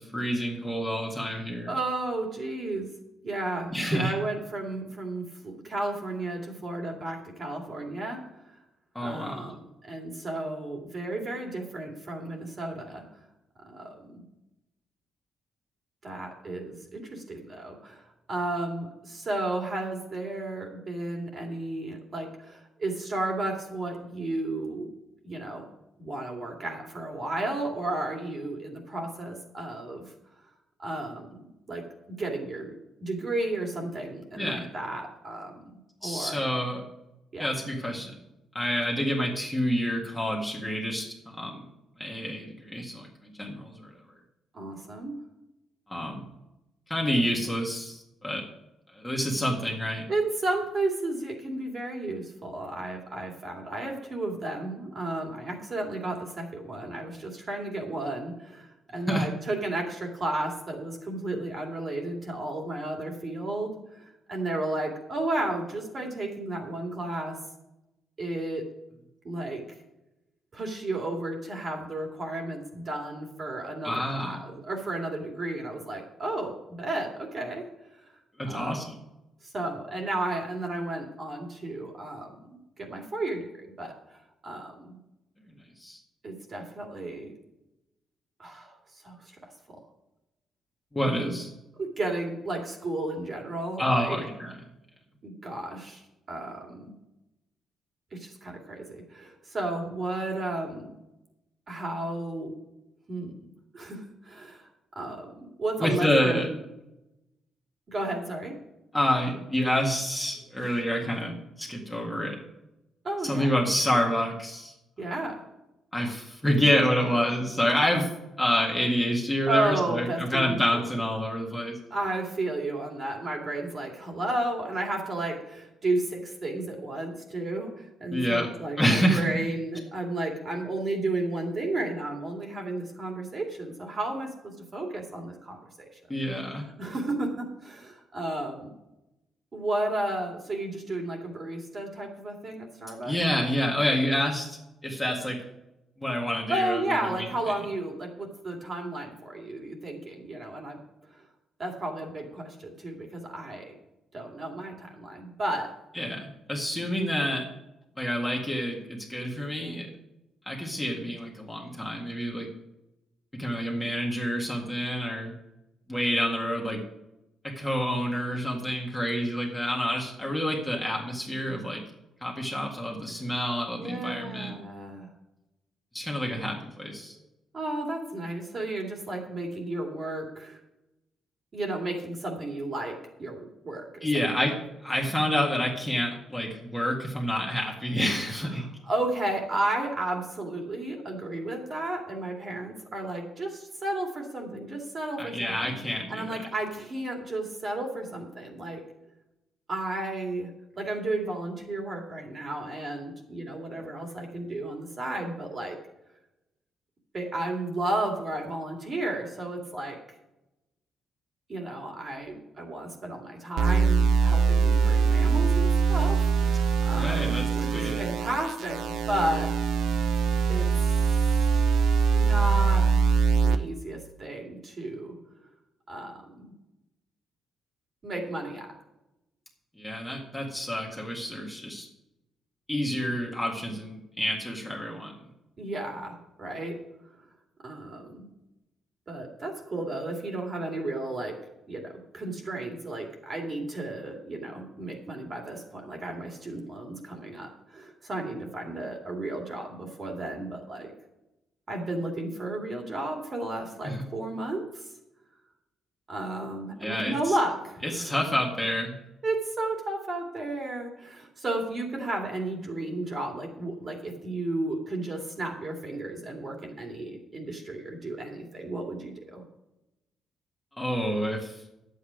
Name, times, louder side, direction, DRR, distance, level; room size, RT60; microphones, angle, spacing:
voice 1, 0.0-1.7 3.7-4.2 9.0-9.5 34.4-34.7 36.0-36.8 37.4-38.2 38.5-41.6 42.0-43.9 45.9-46.2 46.9-48.5 48.9-50.1 59.1-59.3 73.8-74.4 78.4-78.9 85.8-86.0 90.9-91.5 93.8-94.5 105.8-106.5 108.9-112.4 113.2-114.7 115.9-118.1 118.4-121.8 128.1-128.5 128.8-129.3 136.1-136.7 143.1-145.4 146.0-146.8 147.2-147.3 156.0-157.5 158.0-159.9 160.5-162.5 163.3-165.3 165.9-166.8 167.4-171.8 172.2-174.6 175.9-177.1 184.0-184.6 184.8-188.7 195.2-196.4 216.9-217.5 217.7-218.1 229.8-231.9 232.7-235.1 253.8-254.0 256.8-257.3 257.8-259.0 270.8-271.6, equal, 5° left, -2 dB, 1.9 m, -28 dB
voice 2, 1.7-2.9 3.2-8.4 9.0-13.0 13.6-14.2 16.0-18.0 18.3-24.9 25.2-25.7 26.0-30.1 30.8-31.4 31.7-31.8 32.2-36.4 37.3-37.5 44.5-45.2 50.1-67.4 68.2-68.7 69.2-69.6 70.5-77.6 78.0-78.1 78.5-78.8 79.4-84.2 84.4-85.0 86.2-87.3 88.4-88.8 89.0-89.3 91.8-94.2 95.2-96.0 96.3-96.9 98.1-100.9 101.7-102.5 103.1-103.3 103.7-104.7 105.0-106.6 107.9-108.5 113.0-113.5 115.0-115.4 119.5-120.9 121.9-135.9 136.8-138.8 139.5-143.2 146.5-150.8 151.1-151.2 151.6-153.7 154.1-155.7 173.8-175.1 177.5-180.6 181.5-184.3 188.5-195.7 196.1-198.8 199.7-205.8 207.1-210.0 211.5-219.5 220.5-220.7 222.1-222.9 223.3-225.2 225.9-226.5 228.0-228.7 235.6-236.8 237.6-238.3 239.1-241.4 241.7-250.9 251.7-254.8 256.1-258.1 259.2-269.4, right 2 dB, 30° right, 1 dB, 2.4 m, -33 dB
sound 1, 213.6-223.6, right 5 dB, 70° right, 0.9 m, -23 dB
11.0 x 8.4 x 5.0 m, 0.91 s
cardioid pair, 150°, 0 cm